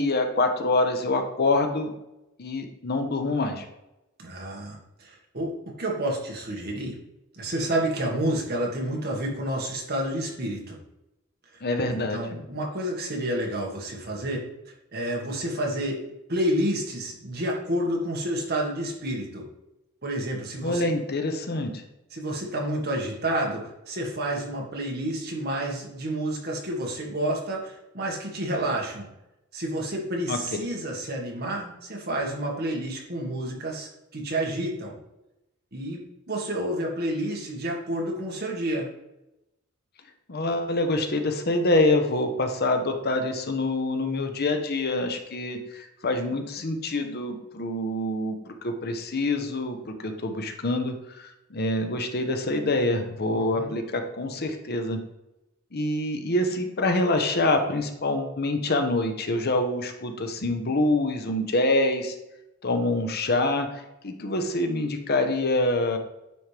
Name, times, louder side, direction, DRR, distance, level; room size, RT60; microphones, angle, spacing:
voice 1, 0.0-1.9 2.4-3.6 11.6-12.3 20.6-21.8 30.3-30.4 40.3-55.0 55.7-62.2 62.6-66.0, left 2 dB, 50° left, 6 dB, 0.8 m, -26 dB
voice 2, 4.2-7.0 7.3-10.8 12.1-14.4 14.9-16.0 16.3-19.4 20.0-20.9 22.1-29.1 29.5-35.0 35.7-38.9 53.5-53.7, right 1 dB, 50° right, -1 dB, 1.7 m, -29 dB
9.3 x 4.4 x 3.4 m, 0.92 s
head